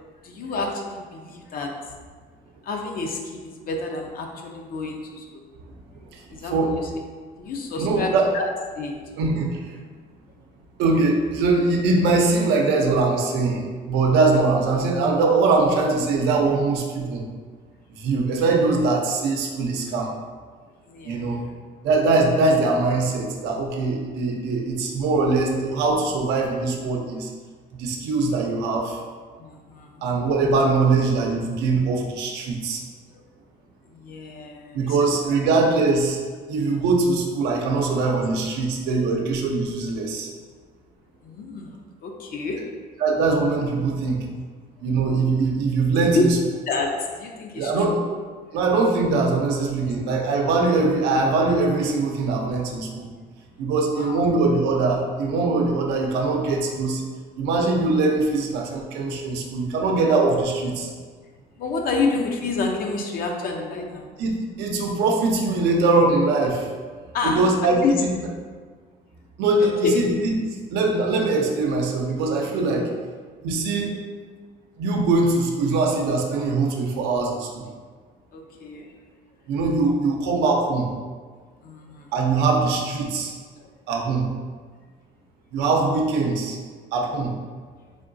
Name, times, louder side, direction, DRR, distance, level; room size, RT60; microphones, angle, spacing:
voice 1, 0.2-1.7 2.6-5.4 6.3-6.9 7.4-8.5 8.8-9.2 20.9-21.4 29.4-30.0 33.9-35.0 41.2-42.7 46.0-46.3 46.7-48.0 53.9-54.2 61.6-64.1 67.1-67.4 67.8-67.9 69.6-69.9 78.3-78.9 81.6-82.1 83.6-83.7, left 3 dB, 60° left, 2 dB, 0.6 m, -29 dB
voice 2, 6.4-6.8 7.8-8.3 9.2-9.7 10.8-17.2 17.9-20.1 21.0-21.4 21.8-27.3 27.8-29.0 30.0-32.8 34.7-36.2 36.5-40.3 43.0-44.2 44.8-46.4 47.6-48.0 48.5-53.1 53.6-57.0 57.4-60.9 64.2-66.7 67.2-68.1 69.4-70.3 70.7-72.9 73.4-73.9 74.8-77.7 79.5-80.9 82.1-83.3 83.9-84.3 85.5-86.6 86.9-87.3, right 3 dB, 90° right, 1 dB, 0.6 m, -22 dB
3.6 x 3.6 x 2.6 m, 1.5 s
cardioid pair, 110°, 17 cm